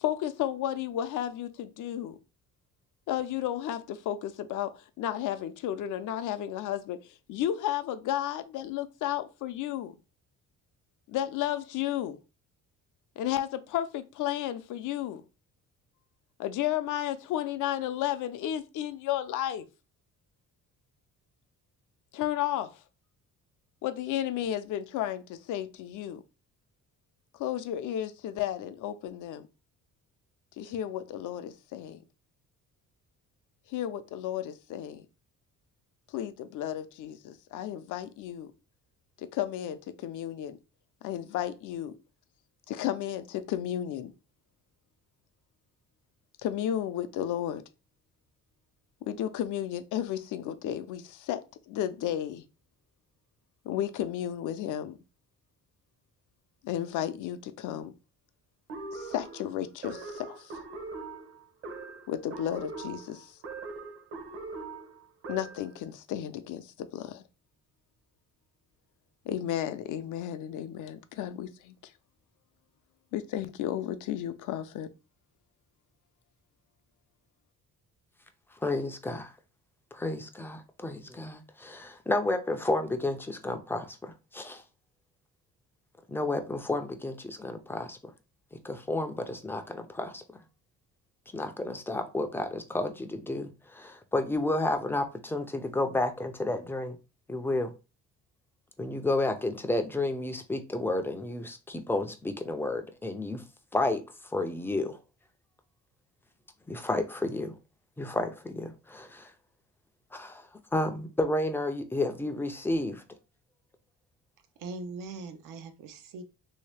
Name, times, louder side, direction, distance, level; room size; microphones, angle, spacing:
voice 1, 0.0-2.2 3.1-9.9 11.1-12.2 13.2-15.2 16.4-19.7 22.1-22.7 23.8-26.2 27.3-29.5 30.6-32.0 33.7-35.0 36.1-38.5 39.2-40.6 41.0-41.9 42.7-44.1 46.4-47.6 49.0-52.4 53.7-55.0 56.6-57.9 58.9-60.6 62.1-63.4 65.3-67.2 69.3-71.7 73.1-74.9, left 11 dB, 70° left, 0.5 m, -33 dB
sound 1, 58.7-65.7, right 3 dB, 45° right, 0.8 m, -41 dB
voice 2, 78.6-79.3 79.9-84.6 86.1-88.0 88.6-90.2 91.3-97.0 97.3-97.7 98.8-103.4 103.7-104.0 104.3-105.0 106.7-107.5 108.0-109.3 110.1-110.5 110.7-113.0, left 2 dB, 5° left, 0.4 m, -31 dB
voice 3, 114.6-116.2, right 3 dB, 80° right, 0.7 m, -41 dB
3.1 x 2.8 x 3.3 m
cardioid pair, 135°, 32 cm